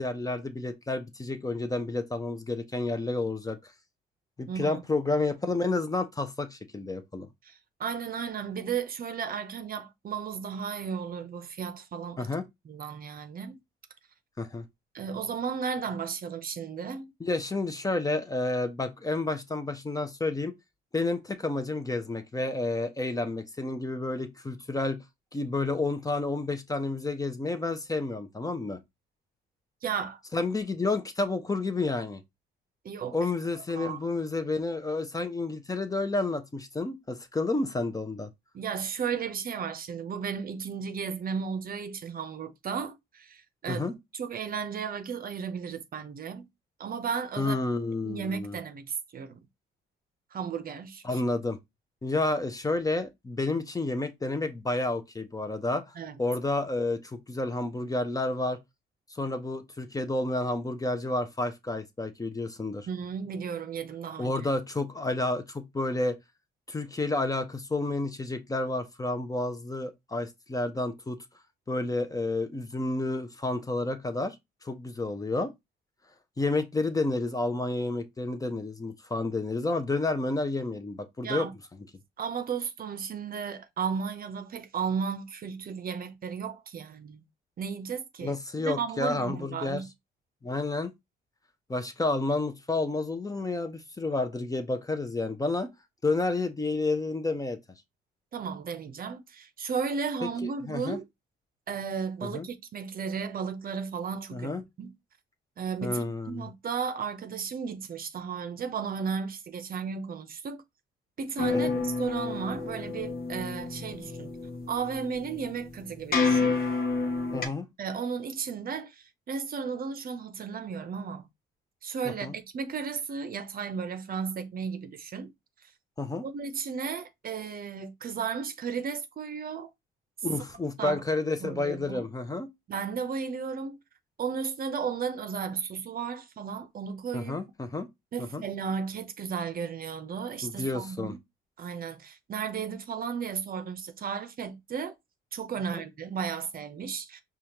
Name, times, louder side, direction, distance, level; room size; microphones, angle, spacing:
voice 1, 0.0-3.7 4.4-7.3 12.2-12.4 14.4-14.6 17.2-20.5 20.9-25.0 25.3-28.8 30.3-32.2 33.1-38.3 43.7-43.9 47.4-48.6 51.0-51.6 52.0-55.9 56.2-58.6 59.1-62.9 64.2-66.2 66.7-71.2 71.7-74.4 74.6-75.5 76.4-81.5 88.2-89.8 90.4-90.9 91.7-95.7 96.0-97.6 100.7-101.0 102.3-102.5 104.3-104.6 105.8-106.5 111.5-111.7 117.3-117.7 122.2-122.3 126.0-126.2 130.2-132.5 137.1-137.9 138.3-138.4 140.4-141.1 145.7-145.8, left 2 dB, 15° left, 0.6 m, -30 dB
voice 2, 4.5-4.8 7.4-12.3 12.7-13.6 14.9-17.1 29.8-30.2 32.8-33.2 33.6-34.0 38.5-46.5 46.8-47.6 48.0-49.4 50.3-51.0 56.0-56.1 62.9-64.4 81.2-81.5 82.2-87.2 87.6-89.9 98.3-101.0 101.7-104.9 105.6-110.6 111.2-114.3 114.7-116.6 117.8-121.3 121.8-125.3 126.2-129.7 130.8-131.0 131.4-132.1 132.7-133.8 134.2-137.4 138.1-141.2 141.6-144.9 145.3-147.2, right 6 dB, 45° right, 0.6 m, -34 dB
sound 1, 111.4-117.5, left 4 dB, 50° left, 1.0 m, -29 dB
4.9 x 2.4 x 2.9 m
cardioid pair, 90°, 20 cm